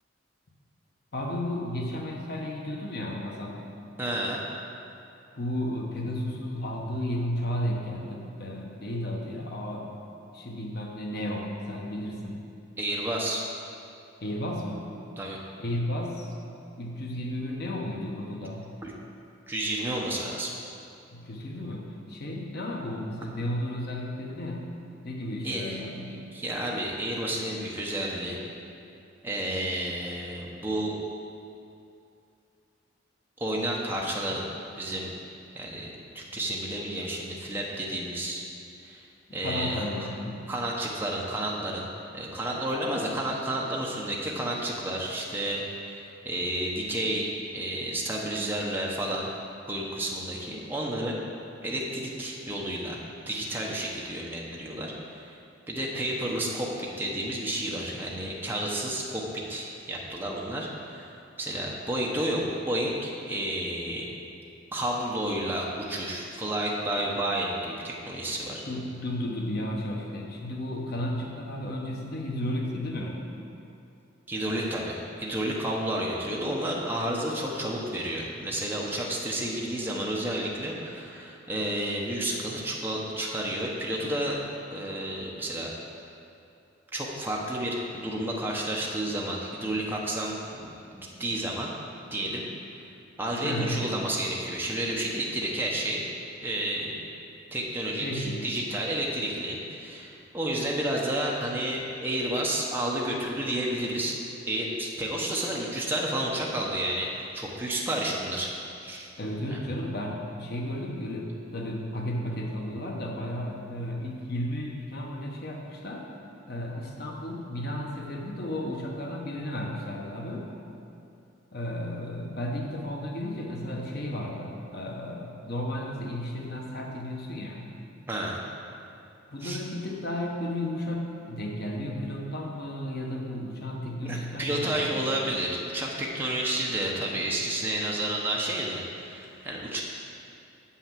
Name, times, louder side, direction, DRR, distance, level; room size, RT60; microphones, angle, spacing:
voice 1, 1.1-3.6 5.3-9.9 10.3-12.4 14.2-14.9 15.6-16.4 16.8-18.7 21.1-26.2 39.4-40.4 68.6-73.2 93.4-93.9 98.0-98.5 109.2-116.1 116.5-120.6 121.5-127.7 129.3-135.1, left 1 dB, 55° left, -1 dB, 1.0 m, -33 dB
voice 2, 4.0-4.4 12.8-13.5 15.2-15.4 18.8-18.9 19.5-20.5 25.4-25.6 26.3-28.4 29.2-31.0 33.4-34.5 34.8-35.1 35.5-38.4 38.8-39.1 39.3-40.1 40.5-49.3 49.7-51.2 51.6-53.0 53.3-55.4 55.7-61.1 61.4-64.1 64.7-68.6 74.3-84.4 84.7-85.7 86.9-91.7 92.1-92.4 93.2-96.1 96.4-97.1 97.5-104.1 104.5-108.5 108.8-109.1 109.5-109.6 128.1-128.4 129.4-129.6 134.0-139.8, right 1 dB, 10° right, -3 dB, 0.9 m, -31 dB
7.2 x 5.8 x 7.4 m, 2.6 s
head